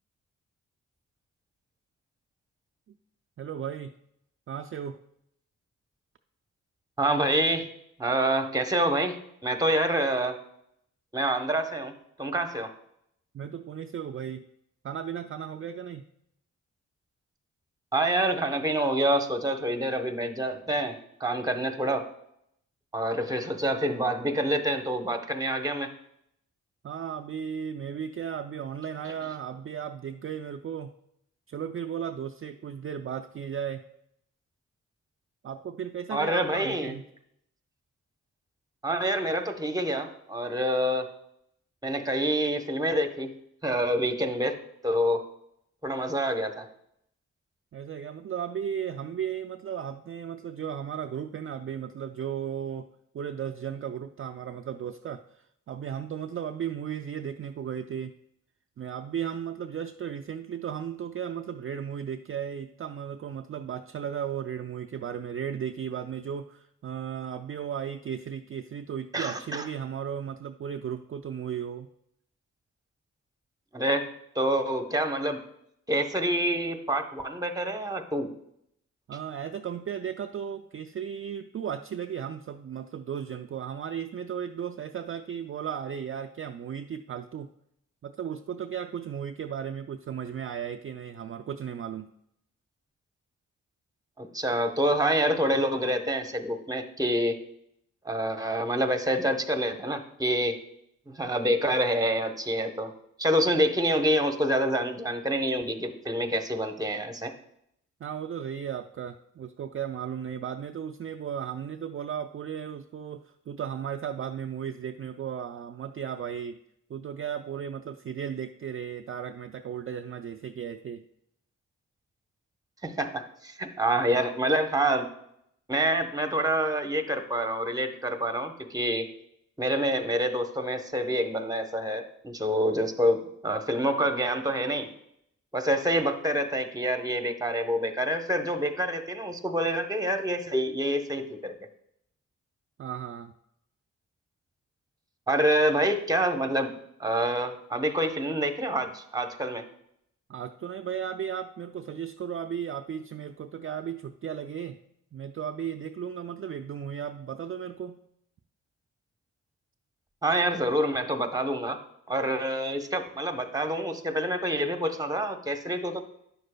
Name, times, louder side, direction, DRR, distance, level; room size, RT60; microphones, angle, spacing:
voice 1, 3.4-3.9 4.5-5.0 13.3-14.5 14.8-16.1 26.8-30.9 31.5-33.8 35.4-37.0 47.7-52.9 53.1-58.1 58.8-71.9 79.1-87.5 88.0-92.1 108.0-116.6 116.9-121.1 142.8-143.3 150.3-154.8 155.1-158.0, right 8 dB, 40° right, 6 dB, 0.4 m, -35 dB
voice 2, 7.0-7.7 8.0-10.4 11.1-11.9 12.2-12.7 17.9-22.1 22.9-25.9 36.1-36.9 38.8-41.1 41.8-43.3 43.6-44.6 44.8-45.2 45.8-46.7 69.1-69.6 73.7-74.1 74.3-75.4 75.9-78.3 94.2-97.4 98.0-100.6 101.1-102.9 103.2-107.3 122.8-125.1 125.7-129.1 129.6-134.9 135.5-141.5 145.3-146.7 147.0-149.6 160.2-161.8 162.1-166.0, right 1 dB, 10° right, 6 dB, 0.9 m, -27 dB
9.3 x 6.5 x 2.2 m, 0.74 s
cardioid pair, 45°, 32 cm